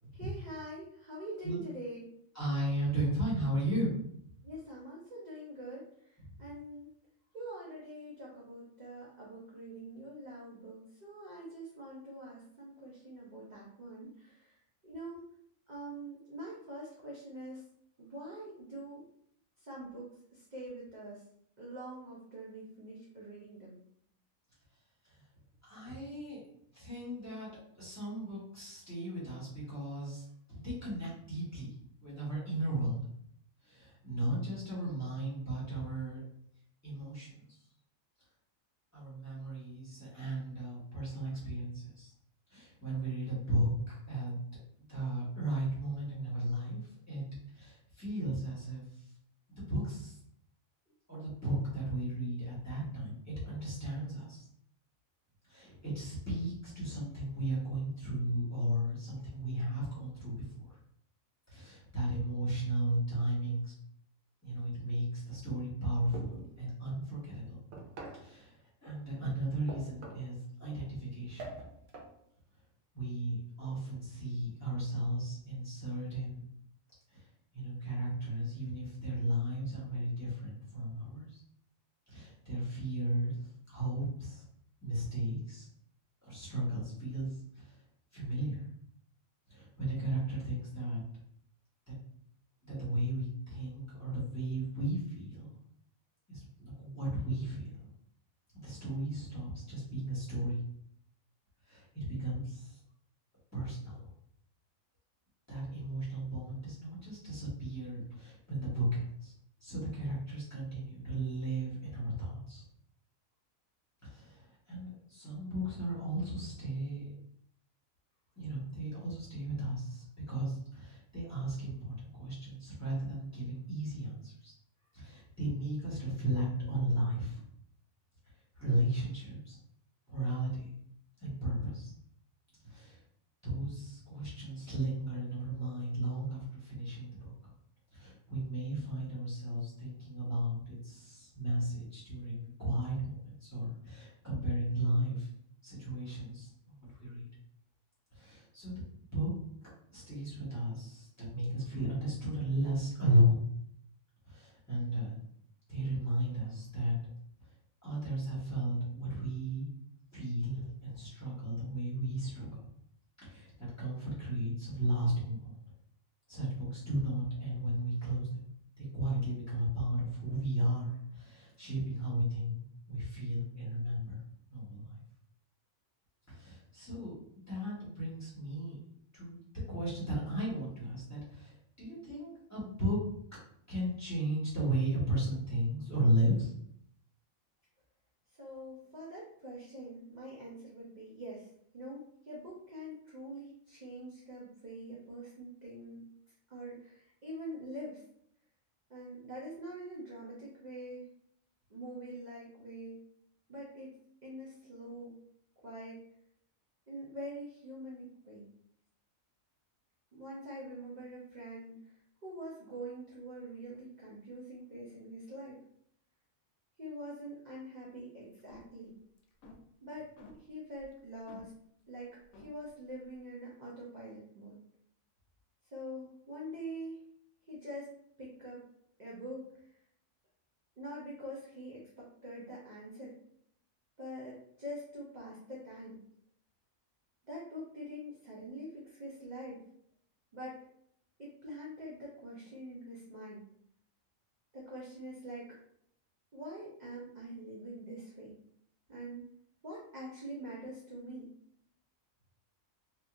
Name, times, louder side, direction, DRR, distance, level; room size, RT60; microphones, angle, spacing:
voice 1, 0.1-2.1 4.4-6.9 7.3-14.6 14.8-15.2 15.7-17.6 18.0-19.0 19.6-20.1 20.3-21.2 21.6-23.8 188.4-191.5 191.7-196.0 196.5-198.0 198.9-201.1 201.7-203.0 203.5-203.9 204.2-205.1 205.6-206.0 206.9-208.5 210.1-211.8 212.2-215.6 216.8-219.0 219.8-220.1 220.5-221.5 221.9-224.6 225.7-227.0 227.5-227.9 228.2-228.6 229.0-229.4 230.8-233.1 234.0-236.0 237.3-239.6 240.3-240.6 241.2-243.4 244.5-245.6 246.3-248.3 248.9-249.3 249.6-251.3, right 1 dB, 45° right, -6 dB, 0.6 m, -45 dB
voice 2, 2.3-4.0 25.0-25.1 25.6-26.4 26.7-31.7 32.0-33.0 33.6-36.2 36.8-37.5 38.9-42.1 42.5-44.4 44.9-47.2 47.5-49.1 49.6-50.2 51.1-54.5 55.5-60.8 61.5-63.7 64.4-67.6 68.1-68.6 68.8-71.6 72.9-76.5 77.1-77.3 77.5-81.4 82.1-84.4 84.8-85.7 86.2-87.8 88.1-88.7 89.5-91.0 91.9-92.0 92.6-95.5 96.3-97.9 98.6-100.6 101.7-102.8 103.5-104.1 105.5-109.3 109.6-112.6 114.0-117.1 118.4-124.5 124.9-127.4 128.6-129.6 130.1-130.7 131.2-131.9 132.6-133.0 133.4-137.3 137.9-145.3 145.6-147.3 148.1-148.7 149.1-149.3 149.6-153.5 154.2-155.2 155.7-156.9 157.8-159.7 160.1-162.6 163.2-165.5 166.3-168.4 168.8-174.2 174.5-175.0 176.3-177.1 177.5-178.8 179.1-179.4 179.7-183.0 183.7-186.5, right 1 dB, 15° left, -9 dB, 1.2 m, -35 dB
sound 1, 66.1-66.6 67.7-68.3 69.7-70.3 71.4-72.2, right 3 dB, 90° right, 1.1 m, -45 dB
sound 2, 218.4-218.9 219.2-219.6 220.2-220.4 220.8-221.0 221.3-221.5 222.0-222.1 222.3-222.5, left 3 dB, 85° left, 1.0 m, -52 dB
2.9 x 2.6 x 2.5 m, 0.68 s
omnidirectional pair, 1.4 m